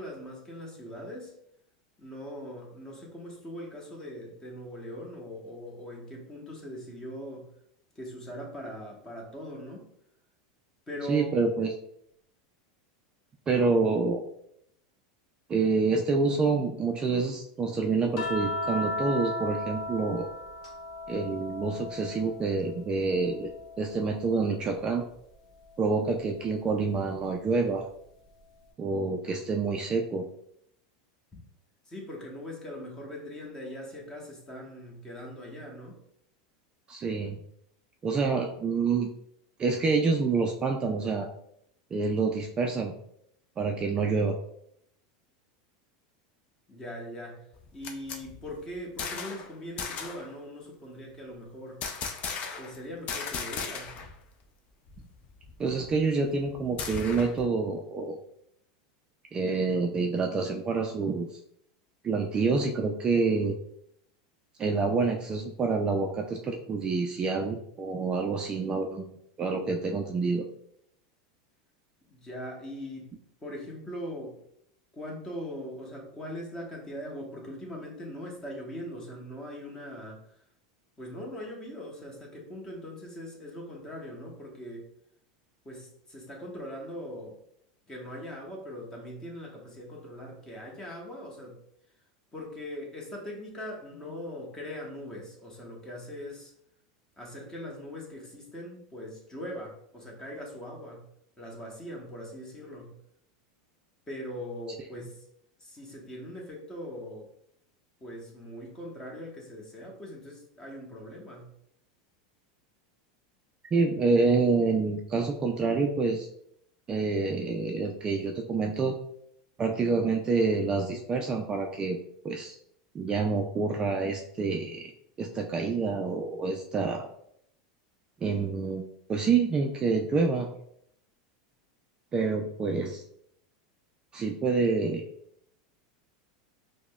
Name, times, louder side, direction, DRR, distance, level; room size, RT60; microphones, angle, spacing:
voice 1, 0.0-1.3 2.0-7.5 7.9-9.9 10.9-11.4 31.9-36.0 46.7-51.9 52.6-54.0 72.1-73.1 73.4-74.4 74.9-80.3 81.0-84.9 85.6-87.4 87.9-91.6 92.3-96.5 97.2-101.1 101.4-103.0 104.1-105.2 105.6-107.3 108.0-111.5, equal, 15° left, -1 dB, 1.0 m, -41 dB
voice 2, 11.1-11.7 13.5-14.2 15.5-20.3 21.1-23.5 23.8-25.0 25.8-27.8 28.8-30.2 36.9-37.4 38.0-39.1 39.6-41.3 41.9-42.9 43.6-44.4 55.6-58.2 59.3-61.4 62.0-63.6 64.6-69.1 69.4-70.4 113.7-116.3 116.9-119.0 119.6-122.0 122.2-122.6 122.9-124.9 125.2-127.1 128.2-130.5 132.1-133.0 134.1-135.0, right 4 dB, 25° right, 2 dB, 0.3 m, -27 dB
sound 1, 18.2-22.6 23.0-24.6 26.2-26.3, left 2 dB, 75° left, 0.9 m, -36 dB
sound 2, 47.5-49.5 49.8-50.3 51.8-52.8 53.1-54.1 54.4-54.5 54.9-57.5, left 5 dB, 40° left, 0.5 m, -37 dB
4.9 x 2.1 x 2.3 m, 0.71 s
supercardioid pair, 130°, 4 cm